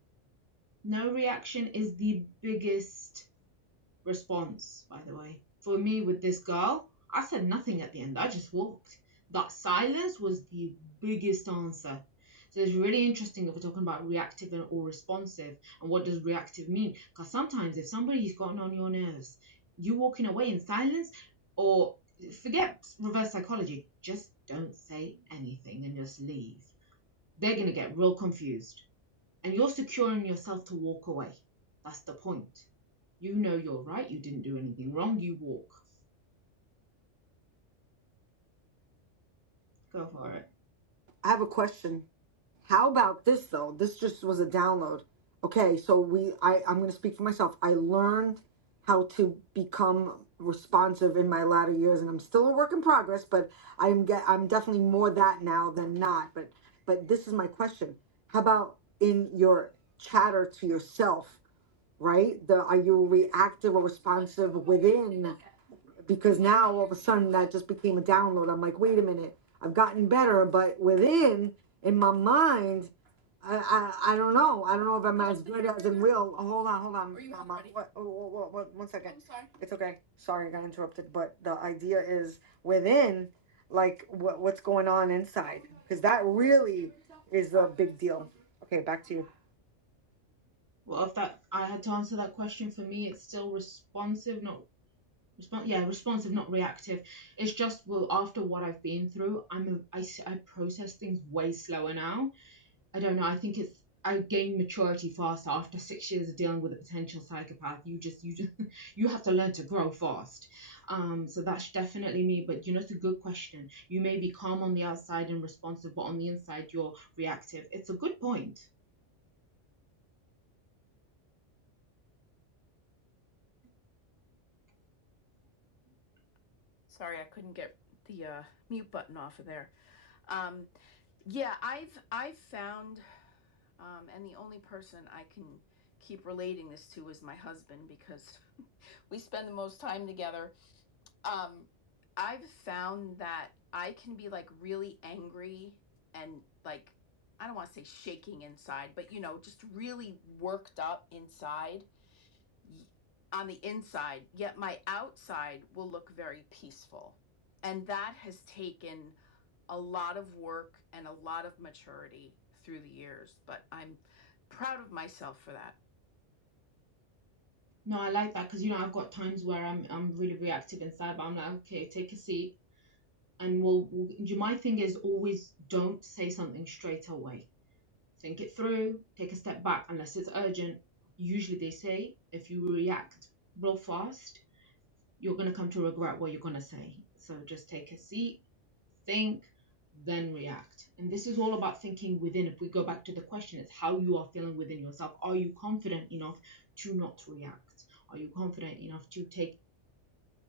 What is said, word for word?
No reaction is the biggest response, by the way. For me with this girl, I said nothing at the end. I just walked. That silence was the biggest answer. So it's really interesting if we're talking about reactive and or responsive. And what does reactive mean? Because sometimes if somebody's gotten on your nerves, you walking away in silence, or forget reverse psychology, just don't say anything and just leave. They're going to get real confused. And you're securing yourself to walk away. That's the point. You know you're right. You didn't do anything wrong. You walk. Go for it. I have a question. How about this, though? This just was a download. Okay, so we, I, I'm going to speak for myself. I learned how to become responsive in my latter years, and I'm still a work in progress, but I'm get, I'm definitely more that now than not. But, but this is my question. How about in your chatter to yourself, right? The, are you reactive or responsive within? Because now all of a sudden that just became a download. I'm like, wait a minute, I've gotten better, but within, in my mind, I, I I don't know. I don't know if I'm as good as in real. Oh, hold on, hold on. Mama. What, oh, oh, oh, one second. I'm sorry. It's okay. Sorry, I got interrupted. But the idea is within, like, what what's going on inside. Because that really is a big deal. Okay, back to you. Well, if that I had to answer that question, for me, it's still responsive, not Respons- yeah, responsive, not reactive. It's just, well, after what I've been through, I'm a, I, I process things way slower now. I don't know. I think it's I gained maturity faster after six years of dealing with a potential psychopath. You just you just you have to learn to grow fast. Um, so that's definitely me. But you know, it's a good question. You may be calm on the outside and responsive, but on the inside you're reactive. It's a good point. Sorry, I couldn't get the uh, mute button off of there. Um, yeah, I've I've found, um, and the only person I can keep relating this to is my husband, because we spend the most time together. Um, I've found that I can be like really angry and like, I don't want to say shaking inside, but you know, just really worked up inside. On the inside, yet my outside will look very peaceful. And that has taken a lot of work and a lot of maturity through the years, but I'm proud of myself for that. No, I like that, because you know, I've got times where I'm I'm really reactive inside, but I'm like, okay, take a seat, and we'll, we'll my thing is always don't say something straight away. Think it through, take a step back, unless it's urgent. Usually they say if you react real fast, you're going to come to regret what you're going to say. So just take a seat, think, then react. And this is all about thinking within. If we go back to the question, it's how you are feeling within yourself. Are you confident enough to not react? Are you confident enough to take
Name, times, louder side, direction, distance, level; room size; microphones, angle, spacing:
voice 1, 0.8-2.9 3.1-3.2 4.0-5.4 5.6-6.8 7.1-8.8 9.3-12.0 12.3-21.3 21.6-21.9 22.2-26.5 27.4-28.7 29.4-31.4 31.8-32.6 33.2-35.6 39.9-40.5 90.9-94.6 95.4-102.6 102.9-103.7 104.0-118.7 167.9-172.5 173.4-177.4 178.2-180.8 181.2-183.1 183.6-184.3 185.2-186.9 187.2-188.3 189.1-189.4 189.9-190.7 191.0-197.6 198.1-199.5, right 2 dB, 15° right, 1.9 m, -33 dB
voice 2, 41.2-42.0 42.7-45.0 45.4-48.4 48.9-56.5 56.9-57.9 58.3-58.7 59.0-59.7 60.0-61.2 62.0-65.4 66.1-69.3 69.6-71.5 71.8-72.9 73.4-79.5 79.8-79.9 80.3-82.3 82.6-83.3 83.7-85.6 85.9-88.3 88.7-89.3, right 6 dB, 60° right, 1.0 m, -26 dB
voice 3, 126.9-127.7 128.1-131.0 131.3-133.4 133.8-135.6 136.0-138.4 138.8-140.7 141.2-141.7 142.2-145.7 146.1-146.8 147.4-151.8 152.1-152.3 152.6-152.9 153.3-157.1 157.6-159.4 159.7-160.6 160.9-162.3 162.6-165.7, left 6 dB, 70° left, 1.2 m, -41 dB
7.6 x 6.4 x 2.8 m
omnidirectional pair, 1.2 m